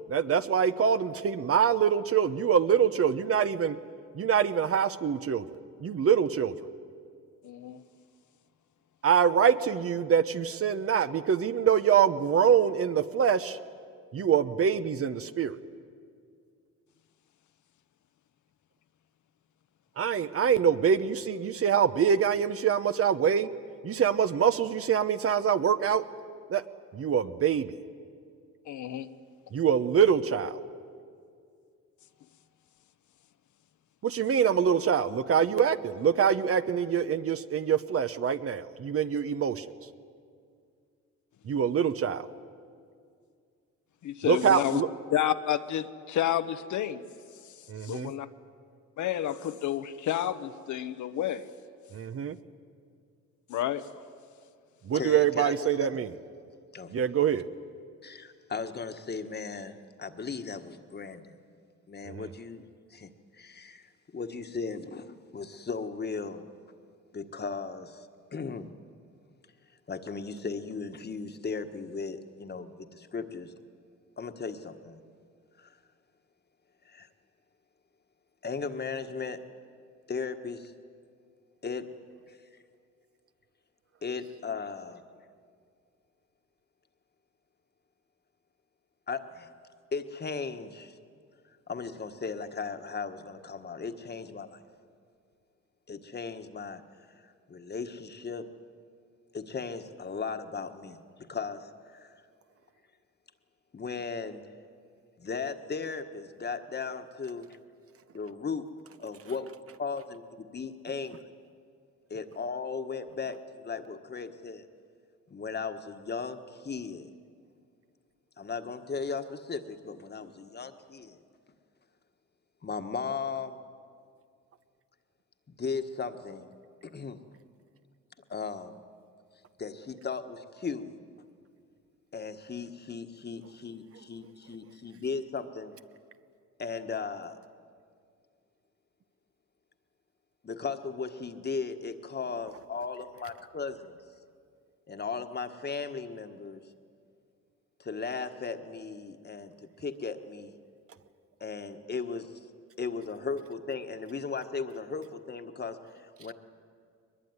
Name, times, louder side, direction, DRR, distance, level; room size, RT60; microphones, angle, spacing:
voice 1, 0.1-3.8 4.1-5.5 5.8-6.5 9.0-13.6 14.1-15.6 20.0-23.5 23.8-26.0 26.5-26.6 26.9-27.7 29.5-30.6 34.0-39.7 41.5-42.3 44.2-44.9 47.7-48.1 51.9-52.4 54.9-56.1 56.9-57.4 62.0-62.2, right 8 dB, 50° right, 12 dB, 1.0 m, -25 dB
voice 2, 7.4-7.8 28.7-29.1 44.0-44.8 45.1-47.1 47.8-48.3 49.0-51.4 53.5-53.8, left 11 dB, 75° left, 11 dB, 1.1 m, -30 dB
voice 3, 54.9-55.9 56.7-56.9 58.0-61.3 61.9-62.6 62.9-63.9 64.1-66.5 67.1-68.1 68.3-68.7 69.9-73.5 74.2-75.0 75.6-75.7 76.8-77.1 78.4-79.4 80.1-80.7 81.6-81.9 84.0-85.0 89.1-89.5 89.9-90.9 91.7-94.6 95.9-96.8 97.2-98.5 99.3-101.0 101.3-102.1 103.7-104.4 105.2-107.5 108.1-108.7 109.0-109.5 109.8-111.2 112.1-114.6 115.3-117.1 118.4-121.2 122.6-123.6 125.6-126.5 126.9-127.2 128.3-128.8 129.6-130.9 132.1-135.7 136.6-137.4 140.4-144.0 144.9-146.6 147.8-150.5 151.4-152.3 152.8-156.3, left 5 dB, 35° left, 8 dB, 1.5 m, -36 dB
21.5 x 21.5 x 9.6 m, 2.2 s
cardioid pair, 90°, 30 cm